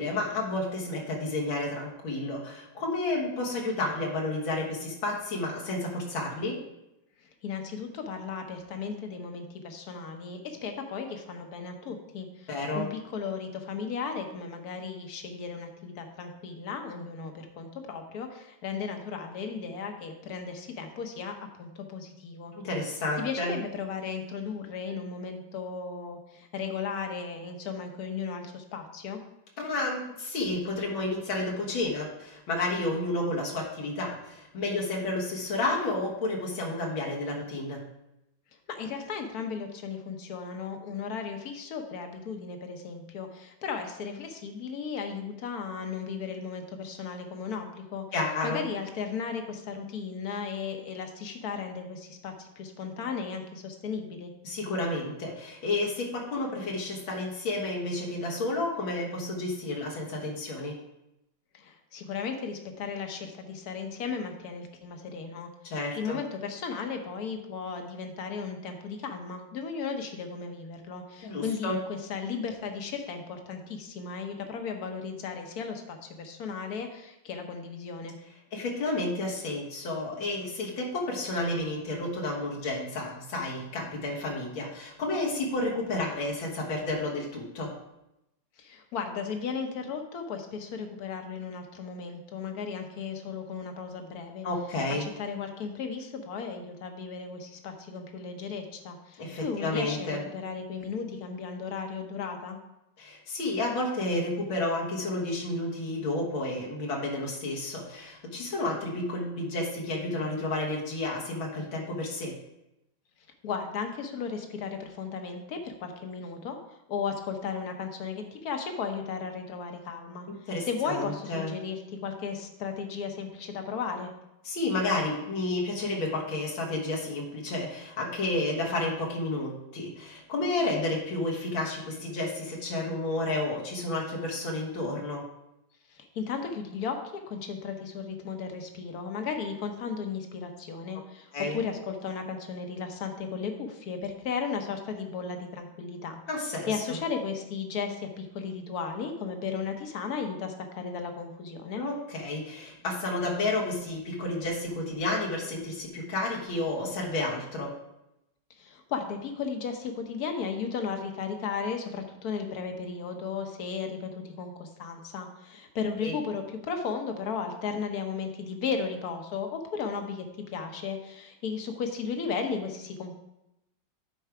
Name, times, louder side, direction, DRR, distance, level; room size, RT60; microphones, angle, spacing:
voice 1, 0.0-6.6 12.5-12.9 22.5-23.5 29.6-37.8 48.1-48.7 54.4-60.8 65.6-66.2 71.2-71.8 78.5-87.7 94.4-95.1 99.2-100.2 103.0-112.3 120.3-121.5 124.4-135.2 141.3-141.6 146.3-146.8 151.8-157.7 166.0-166.1, left 2 dB, 85° left, -3 dB, 2.2 m, -31 dB
voice 2, 7.2-22.5 23.2-29.2 38.7-48.0 48.4-54.3 61.5-78.1 88.6-94.5 95.0-102.6 113.4-116.6 116.9-120.3 120.6-124.1 135.9-146.2 146.7-151.8 158.5-173.2, left 5 dB, 55° left, 5 dB, 1.3 m, -35 dB
10.0 x 4.6 x 4.7 m, 0.89 s
omnidirectional pair, 2.2 m